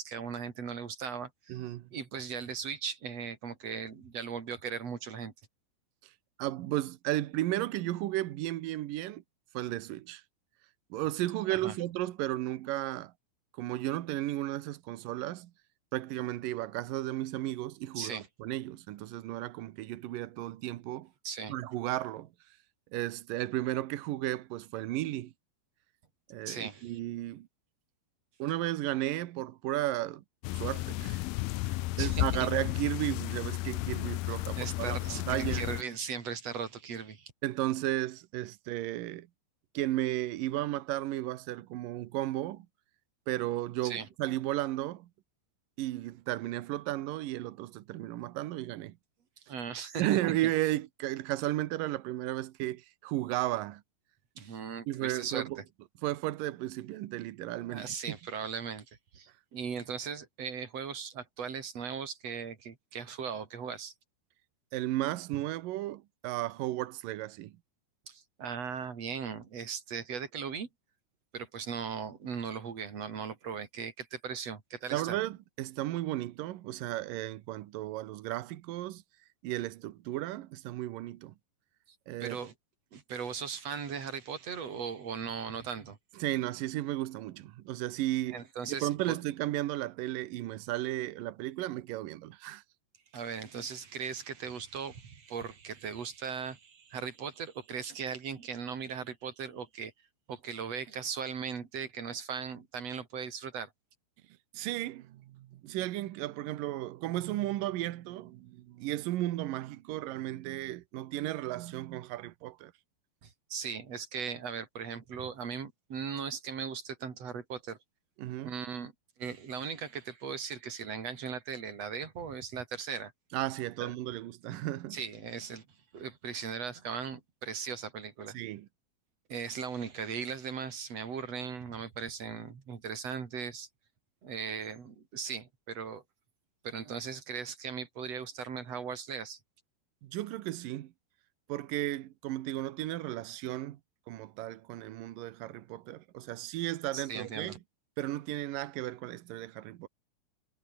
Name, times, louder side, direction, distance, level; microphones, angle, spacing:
voice 1, 0.0-5.3 11.5-11.8 18.0-18.3 21.2-21.6 26.5-27.0 32.0-32.5 34.6-37.3 43.8-44.1 49.5-50.4 54.4-55.6 57.7-63.9 68.1-70.7 71.3-75.2 82.2-82.5 82.9-86.0 88.3-89.2 93.1-99.9 100.3-103.7 113.2-117.8 118.4-118.9 119.2-123.1 123.8-123.9 124.9-125.6 125.9-128.4 129.3-133.7 134.2-136.0 136.6-139.4 146.9-147.6, right 6 dB, 40° right, 3.5 m, -38 dB
voice 2, 1.5-1.8 6.4-9.2 9.5-10.2 10.9-13.1 13.6-15.5 15.9-21.1 21.5-22.3 22.9-25.3 26.3-27.5 28.4-30.2 30.5-31.2 31.6-35.7 37.4-39.3 39.7-42.7 43.3-45.1 45.8-49.0 50.0-53.8 54.9-55.6 56.0-57.9 64.7-67.5 74.9-79.0 79.4-81.3 82.1-82.4 86.2-88.4 88.8-92.6 104.5-112.7 118.2-118.5 123.3-125.0 128.3-128.7 140.0-140.9 141.5-143.8 144.1-147.6 148.0-149.9, right 15 dB, 70° right, 2.3 m, -34 dB
sound 1, 30.4-35.8, left 19 dB, 80° left, 2.2 m, -33 dB
omnidirectional pair, 5.0 m